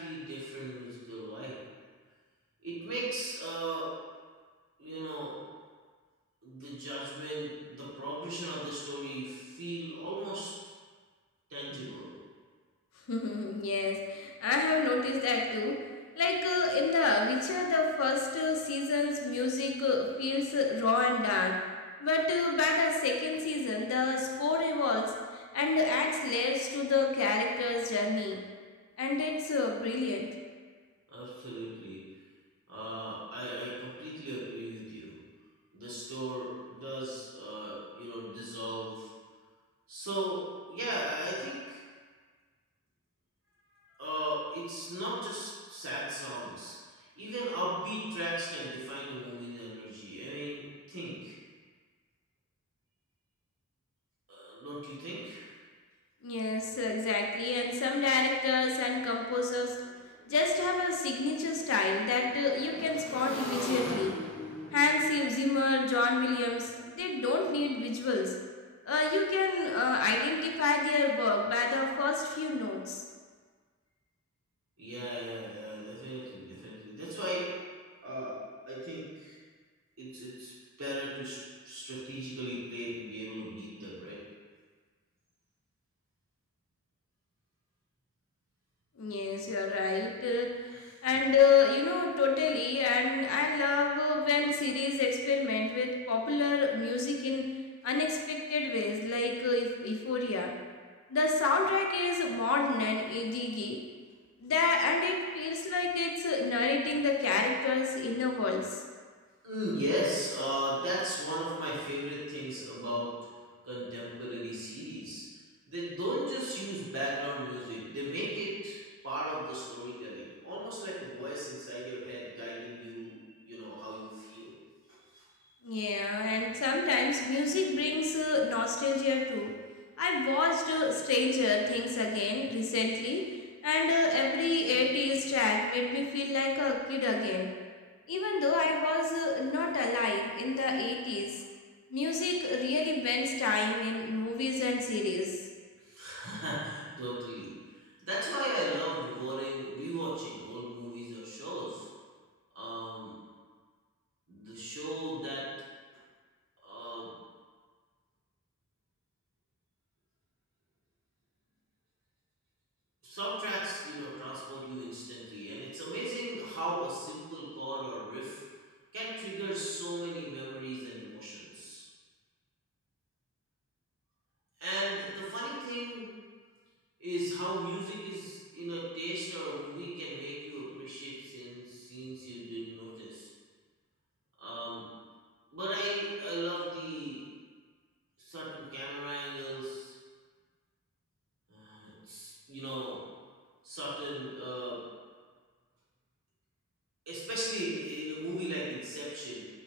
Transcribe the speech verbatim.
vastly different musical vibe. It makes, uh, you know, the judgment, the progression of the story feel almost tangible. Yes, I have noticed that too. Like uh, in The Witcher, the first uh, season's music uh, feels uh, raw and dark, but uh, by the second season, the score evolves and adds layers to the character's journey, and it's uh, brilliant. Absolutely. Uh, I, I completely agree with you. The store does, uh, you know, dissolve. So, yeah, I think uh, it's not just sad songs. Even upbeat tracks can define a movie's energy. I mean, think, uh, don't you think? Yes, exactly. And some directors and composers just have a signature style that uh, you can spot immediately. Hans Zimmer, John Williams, they don't need visuals. Uh, you can uh, identify their work by the first few notes. Yeah, yeah, yeah, definitely, definitely. That's why uh, I think it's it's better to s- strategically play to be able to beat them, right? Yes, you're right. Uh, and uh, you know, totally. And I love uh, when series experiment with popular music in unexpected ways, like uh, Euph- Euphoria. The soundtrack is modern and edgy, that and it feels like it's uh, narrating the characters' inner worlds. Mm, yes, uh, that's one of my favorite things about contemporary series. They don't just use background music, they make it part of the storytelling, almost like a voice inside your head guiding you, you know, how you feel. Yeah, and sometimes music brings uh, nostalgia too. I watched uh, Stranger Things again recently, and uh, every eighties track made me feel like a kid again. Even though I was uh, not alive in the eighties, music really bends time in movies and series. Totally. That's why I love rewatching, rewatching old movies or shows. Um, the show that uh, some tracks, you know, transport you instantly, and it's amazing how a simple chord or riff can trigger so many memories and emotions. And the funny thing is how music is in a taste or a movie can make you appreciate scenes scenes you didn't notice. Um, but I I love the certain camera angles. Uh, it's you know certain uh, especially in, in a movie like Inception.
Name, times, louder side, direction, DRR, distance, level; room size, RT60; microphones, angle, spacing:
voice 1, 0.0-1.6 2.6-3.9 4.8-5.4 6.4-10.5 11.5-12.1 31.1-32.0 32.7-35.1 35.7-39.1 39.9-41.8 44.0-51.4 54.3-55.5 74.8-77.5 78.0-78.4 78.6-79.4 80.0-81.4 81.6-84.2 109.4-113.2 113.6-115.3 115.7-124.5 124.9-125.3 145.8-147.5 147.8-151.9 152.5-153.2 154.3-155.5 156.6-157.1 163.0-168.4 168.9-171.9 174.6-176.1 177.0-183.3 184.4-184.9 185.5-187.2 188.2-189.9 191.5-193.0 193.6-194.8 197.1-199.4, right 1 dB, 85° right, -8 dB, 1.2 m, -37 dB
voice 2, 13.1-15.8 16.1-21.6 22.0-28.4 29.0-30.3 56.2-59.8 60.3-64.2 64.7-68.4 68.9-73.0 89.0-90.8 91.0-97.5 97.8-100.5 101.1-103.8 104.4-108.7 125.6-129.5 130.0-133.3 133.6-137.5 138.1-141.4 141.9-145.4, left 3 dB, 85° left, 2 dB, 0.5 m, -29 dB
Motorcycle / Engine, 59.4-59.5 59.7-66.9, equal, 5° left, 0.6 m, -42 dB
3.7 x 2.8 x 3.0 m, 1.5 s
head